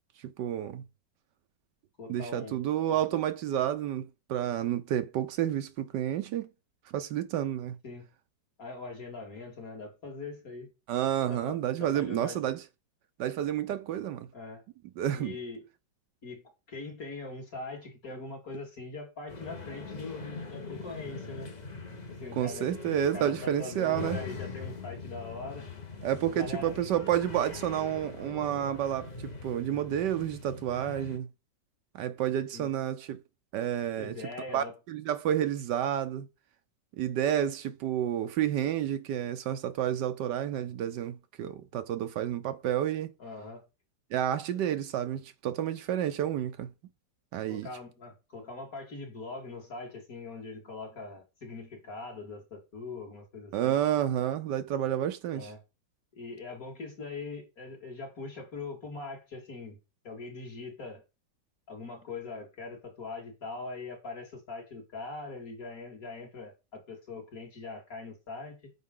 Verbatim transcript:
Tipo, Colocar deixar um. tudo automatizado para não ter pouco serviço para o cliente, facilitando, né? Sim. Ah, o agendamento, né? Dá pra fazer isso aí. Dá Aham, pra, dá de dá pra fazer. Nossa, ajudar. dá de, dá de fazer muita coisa, mano. É. E, e quem tem um site que tem alguma coisa assim já parte na frente do, da concorrência, né? Assim, o Com cara, o certeza, é o cara diferencial, tatuador né? aí já tem um site da hora. É O porque, tipo, a cara, pessoa pode bo- adicionar um- uma aba lá, tipo, de modelos de tatuagem. Aí pode assim, adicionar, tipo, é, tipo, trabalho ideia, que ele já foi realizado. Ideias, tipo, freehand, que é- são as tatuagens autorais, né? De desenho que o tatuador faz no papel e aham. é a arte dele, sabe? Tipo, totalmente diferente, é única. Aí, Colocar, tipo, uma- colocar uma parte de blog no site, assim, onde ele coloca significado das tatu, algumas coisas assim. aham, daí trabalha bastante. É. E é bom que isso daí é- é- já puxa pro, pro marketing, assim, se alguém digita alguma coisa, quero tatuagem e tal, aí aparece o site do cara, ele já, en- já entra, a pessoa, o cliente já cai no site,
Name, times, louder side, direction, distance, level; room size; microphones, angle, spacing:
voice 1, 0.2-0.8 2.1-6.5 6.9-7.8 10.9-12.6 13.2-14.3 15.0-15.4 22.4-24.2 26.0-31.3 31.9-33.2 33.5-34.2 34.5-36.3 37.0-43.1 44.1-46.7 47.3-47.7 53.5-55.5, right 10 dB, 75° right, 1.2 m, -30 dB
voice 2, 2.0-2.6 2.9-3.0 7.8-8.1 8.6-10.7 11.2-12.4 14.3-14.6 15.2-15.7 16.2-21.5 22.2-22.7 23.1-25.6 26.4-26.7 32.5-32.7 34.0-34.7 43.2-43.6 47.5-53.8 55.3-55.6 56.1-59.8 60.0-61.0 61.7-68.7, left 3 dB, 50° left, 2.4 m, -42 dB
sound 1, 19.3-31.2, left 4 dB, 30° left, 0.8 m, -42 dB
7.5 x 5.1 x 3.7 m
omnidirectional pair, 2.0 m